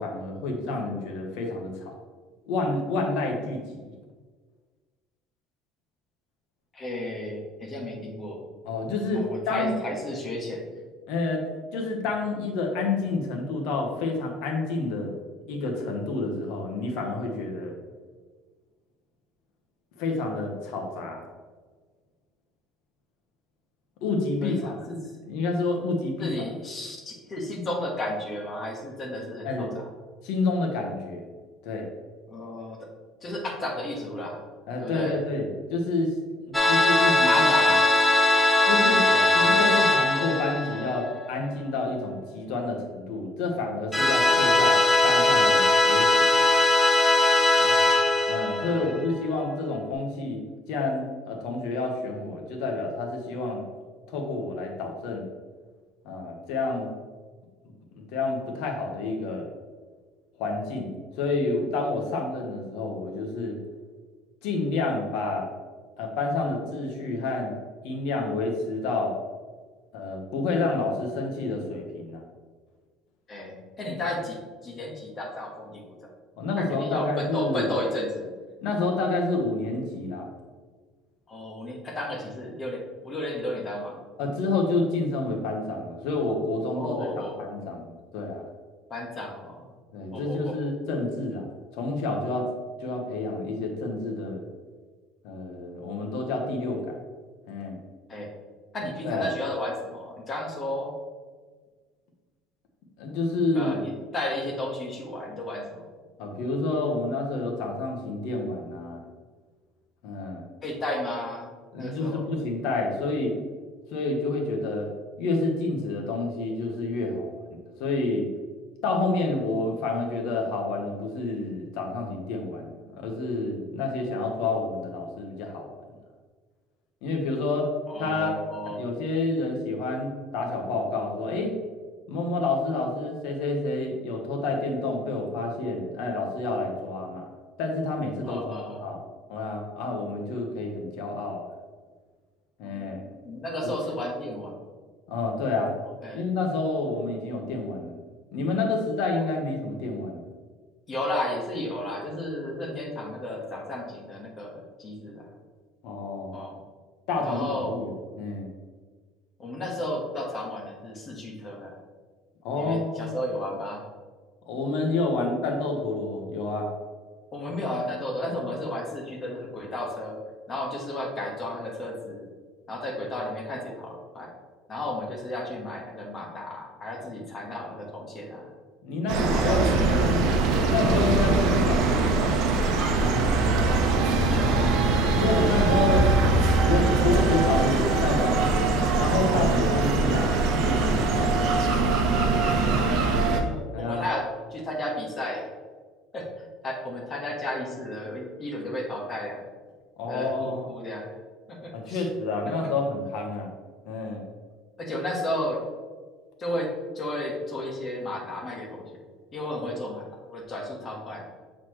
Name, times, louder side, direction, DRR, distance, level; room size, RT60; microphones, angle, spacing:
voice 1, 0.0-1.9 2.5-3.9 8.6-9.8 11.1-11.4 11.7-15.1 15.5-17.7 20.0-21.2 24.0-24.7 25.3-26.3 29.4-29.7 30.2-31.2 31.6-31.9 34.7-36.1 36.6-37.5 38.7-39.0 39.3-46.5 48.3-50.4 50.7-53.6 54.1-55.2 56.0-56.9 57.9-59.5 60.4-63.6 64.4-65.5 66.0-67.5 67.8-69.1 69.9-72.2 76.4-77.7 78.6-80.3 84.2-88.4 89.9-91.5 91.7-92.5 92.8-94.4 95.2-97.0 97.5-97.8 99.0-99.3 103.0-103.7 106.2-109.0 110.0-110.5 111.7-113.3 113.9-114.9 115.2-118.3 118.8-125.9 127.0-127.7 128.0-128.3 128.7-131.5 132.1-137.2 137.6-138.5 138.8-139.0 139.3-141.5 142.6-143.0 143.6-143.7 145.1-145.7 146.1-148.0 148.3-150.3 155.8-156.4 157.1-157.9 158.2-158.5 162.4-163.2 164.5-166.7 178.8-180.2 180.7-182.4 185.1-186.1 186.6-191.9 193.7-194.1 200.0-200.7 201.7-203.5 203.8-204.2, left 3 dB, 75° left, 2 dB, 1.1 m, -29 dB
voice 2, 6.7-8.4 9.1-10.7 24.4-25.0 26.2-29.8 32.3-32.8 33.2-34.4 34.8-35.2 37.2-37.8 39.0-39.4 47.5-47.9 48.7-48.9 73.3-74.4 74.6-76.1 76.6-78.3 81.3-84.0 86.7-87.4 88.9-89.7 90.1-90.6 98.1-98.3 98.7-100.9 103.5-105.9 110.6-111.5 111.8-112.2 127.9-128.9 138.3-138.8 142.6-144.5 146.0-146.2 149.2-149.3 150.9-155.3 156.3-156.6 157.2-157.9 159.4-161.8 162.5-163.8 165.1-165.2 167.3-170.2 170.5-172.2 172.7-174.3 174.7-178.5 179.2-179.9 184.2-186.1 192.6-194.3 194.5-195.5 196.1-199.4 200.1-201.1 201.5-202.1 204.8-205.6 206.4-209.0 209.3-211.2, left 1 dB, 30° left, -1 dB, 1.4 m, -33 dB
sound 1, 36.5-41.1 43.9-49.2, left 2 dB, 5° left, 0.6 m, -20 dB
sound 2, 179.1-193.4, right 3 dB, 65° right, 0.8 m, -22 dB
7.6 x 4.1 x 3.1 m, 1.5 s
cardioid pair, 130°, 0 cm